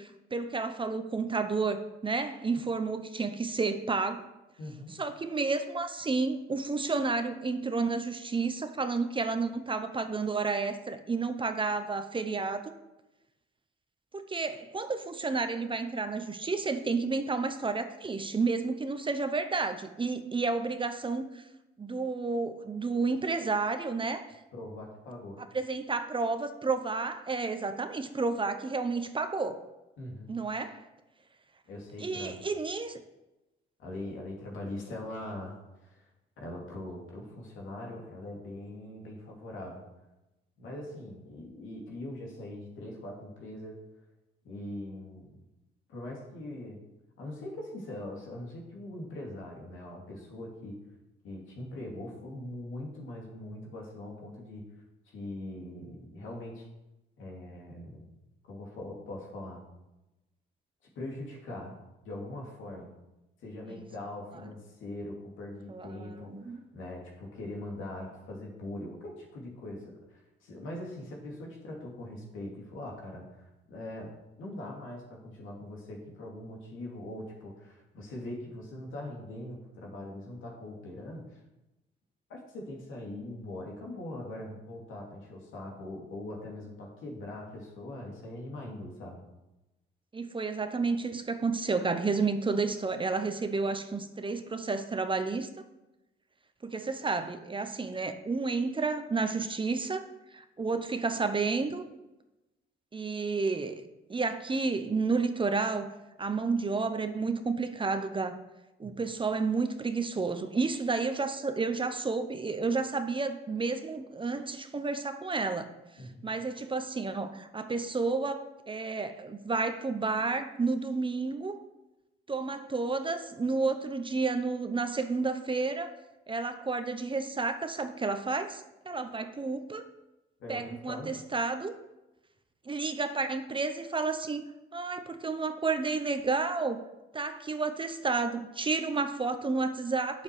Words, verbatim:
pelo que ela falou, o contador, né, informou que tinha que ser pago. Uhum. Só que mesmo assim, o funcionário entrou na justiça falando que ela não estava pagando hora extra e não pagava feriado. Porque quando o funcionário ele vai entrar na justiça, ele tem que inventar uma história triste, mesmo que não seja verdade. E, e é obrigação do, do empresário, né? Provar que pagou. Apresentar provas, provar, é, exatamente, provar que realmente pagou, uhum. não é? Eu sei e, que e nisso... a, lei, a lei trabalhista, ela, ela pro, pro funcionário, ela é bem, bem favorável. Mas assim, e, e eu já saí de três, quatro empresas, e por mais que, a não ser que assim, a não ser que o empresário, né, a pessoa que que te empregou foi muito, mas muito vacilão ao ponto de, de realmente, é, como eu posso falar, te prejudicar de alguma forma, seja mental, financeiro, com perda de tempo, né, tipo, querer mandar fazer bullying, qualquer tipo de coisa. Mas assim, se a pessoa te tratou com respeito e falou, ah, cara, é, não dá mais para continuar com você aqui por algum motivo, ou tipo, você vê que você não está rendendo para o trabalho, você não está cooperando, acho que você tem que sair, ir embora e acabou. Agora voltar para encher o saco, ou, ou até mesmo para quebrar a pessoa, isso aí é de má índole, sabe? E foi exatamente isso que aconteceu, Gabi. Resumindo toda a história, ela recebeu acho que uns três processos trabalhistas, porque você sabe, é assim, né? Um entra na justiça, o outro fica sabendo, e, e aqui no litoral a mão de obra é muito complicado, Gabi. O pessoal é muito preguiçoso. Isso daí eu já, eu já soube, eu já sabia mesmo antes de conversar com ela. Mas é tipo assim, ó, a pessoa é, vai pro bar no domingo, toma todas, no outro dia, no, na segunda-feira, ela acorda de ressaca, sabe o que ela faz? Ela vai pro U P A, pega um atestado, liga para a empresa e fala assim, ai, porque eu não acordei legal, tá aqui o atestado. Tira uma foto no WhatsApp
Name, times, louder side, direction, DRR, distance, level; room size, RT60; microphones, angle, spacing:
voice 1, 0.0-4.2 5.0-12.7 14.1-21.4 21.8-24.3 25.5-29.6 30.3-30.8 32.0-33.0 63.7-63.8 65.7-66.6 90.1-95.5 96.6-100.0 100.3-101.8 102.9-103.8 104.1-105.9 106.2-108.4 108.8-115.7 116.2-121.6 122.3-125.9 126.3-129.8 130.5-131.7 132.7-134.4 134.7-136.8 137.1-140.2, right 4 dB, 25° right, 9 dB, 0.9 m, -31 dB
voice 2, 4.6-4.9 24.5-25.4 30.0-30.3 31.7-32.4 33.8-36.1 36.4-39.9 40.6-43.8 44.4-45.3 45.9-46.8 47.2-50.8 51.2-54.6 55.1-56.7 57.2-58.1 58.4-59.6 60.9-62.9 63.4-81.4 82.3-89.2 108.8-108.9 116.0-116.2 130.4-131.1, left 1 dB, 80° left, -1 dB, 2.7 m, -42 dB
8.4 x 7.0 x 6.1 m, 0.99 s
cardioid pair, 90°, 20 cm